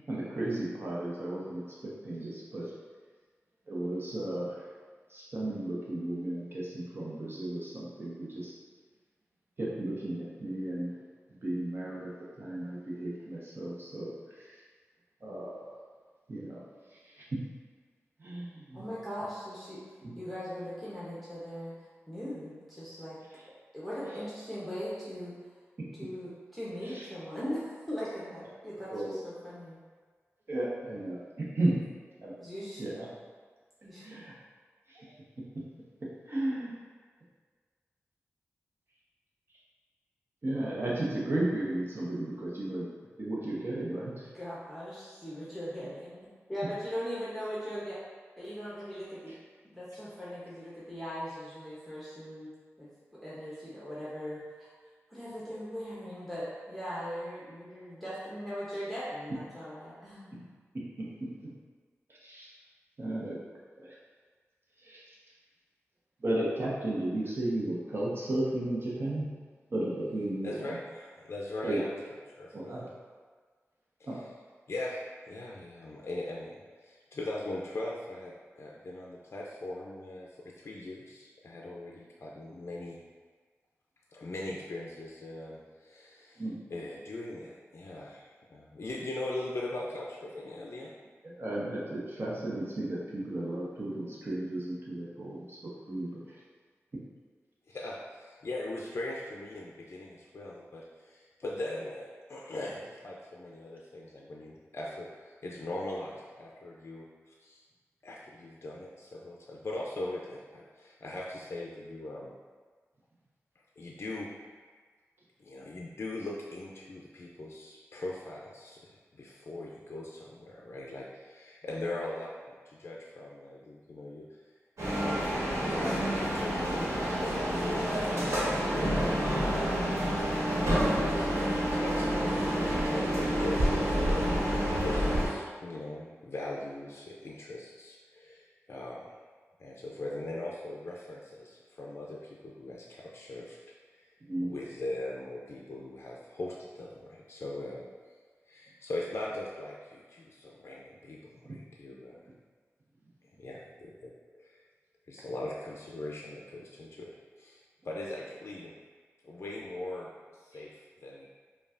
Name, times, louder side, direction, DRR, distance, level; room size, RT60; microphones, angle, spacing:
voice 1, 0.1-2.7 3.7-4.6 5.1-8.5 9.6-11.0 11.4-14.6 15.2-15.7 16.3-16.6 16.9-17.2 18.2-18.8 24.1-24.2 26.8-27.1 28.9-29.1 30.5-31.8 32.2-32.3 32.8-33.1 34.0-34.3 34.9-35.1 35.5-35.6 36.2-36.7 40.4-42.9 43.2-44.3 49.3-49.4 62.1-62.5 63.0-63.4 63.8-64.0 64.8-65.1 66.2-69.3 69.7-70.8 71.6-71.8 72.5-72.9 74.1-74.2 86.4-86.5 91.4-96.4 144.3-144.5 160.5-160.6, right 1 dB, 50° right, -6 dB, 1.0 m, -34 dB
voice 2, 18.7-21.7 22.1-25.3 26.0-29.8 32.4-32.8 33.8-34.2 44.3-48.0 48.4-49.4 49.6-52.5 52.8-54.7 55.1-60.5, equal, ahead, -9 dB, 0.8 m, -40 dB
voice 3, 70.4-72.0 72.4-72.9 74.0-74.2 74.7-75.0 75.3-76.5 76.8-83.0 84.1-86.4 86.7-90.9 97.7-107.6 108.0-112.3 113.8-114.3 115.4-122.3 122.7-124.2 125.0-131.4 131.7-139.1 139.6-143.6 143.9-144.1 144.4-147.8 148.5-152.2 153.4-154.6 155.1-157.1 157.4-158.7 159.2-161.3, left 2 dB, 55° left, -3 dB, 0.4 m, -40 dB
sound 1, 124.8-135.3, equal, 70° right, 1.3 m, -28 dB
5.2 x 2.3 x 2.5 m, 1.5 s
wide cardioid pair, 75°, 5 cm